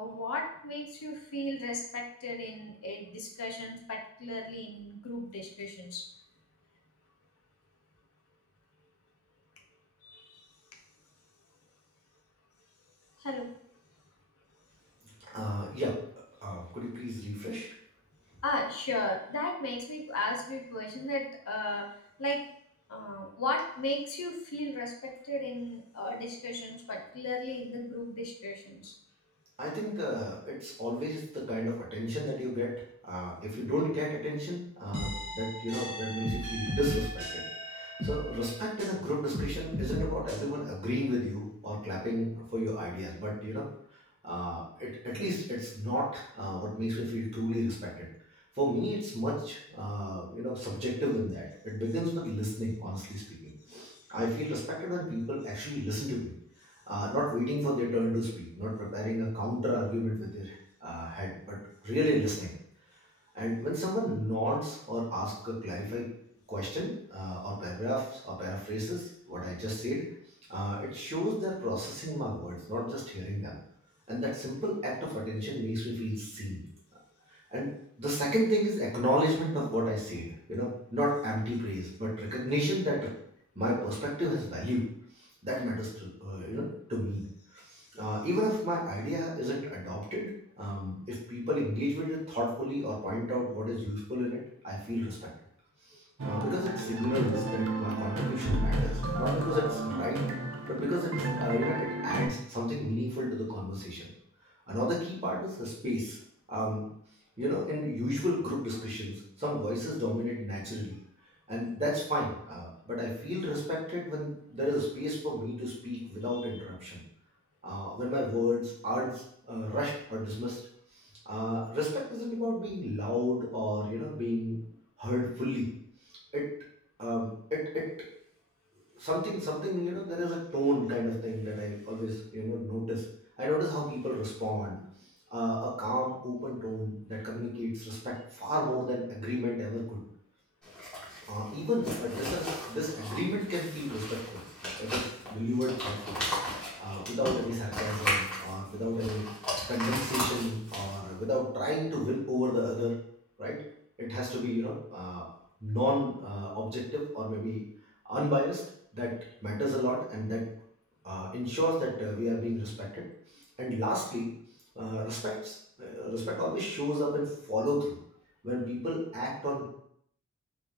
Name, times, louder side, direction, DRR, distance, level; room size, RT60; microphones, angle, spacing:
voice 1, 0.0-6.0 10.0-10.4 13.2-13.5 18.4-21.9 22.2-22.4 22.9-28.9 53.8-54.0 116.3-116.6, left 1 dB, 85° left, 2 dB, 0.7 m, -36 dB
voice 2, 15.3-16.0 16.4-17.7 29.6-32.7 33.0-43.7 44.2-48.1 48.5-56.3 56.9-61.6 61.8-62.5 63.3-66.1 66.5-70.0 70.5-73.6 74.1-76.6 77.5-77.7 78.0-83.1 83.5-84.9 85.4-87.2 87.7-90.3 90.6-95.2 96.2-100.2 100.7-104.1 104.7-106.2 106.5-106.8 107.4-110.9 111.5-117.0 117.6-120.6 121.2-124.6 125.0-125.6 126.3-126.5 127.0-127.9 128.9-133.0 133.4-134.8 135.3-140.0 141.3-144.4 144.8-146.2 146.8-149.2 149.7-153.0 153.4-153.6 154.0-155.2 155.6-157.6 158.1-158.6 158.9-159.1 159.4-160.4 161.0-163.1 163.6-164.3 164.7-167.9 168.4-169.6, equal, 30° right, -5 dB, 1.2 m, -33 dB
sound 1, 34.9-39.0 39.3-40.4, equal, 50° right, 1.4 m, -36 dB
sound 2, 96.2-102.3, right 2 dB, 65° right, 0.6 m, -32 dB
sound 3, 140.6-151.2, equal, 5° left, 1.1 m, -36 dB
3.2 x 3.1 x 3.5 m, 0.68 s
head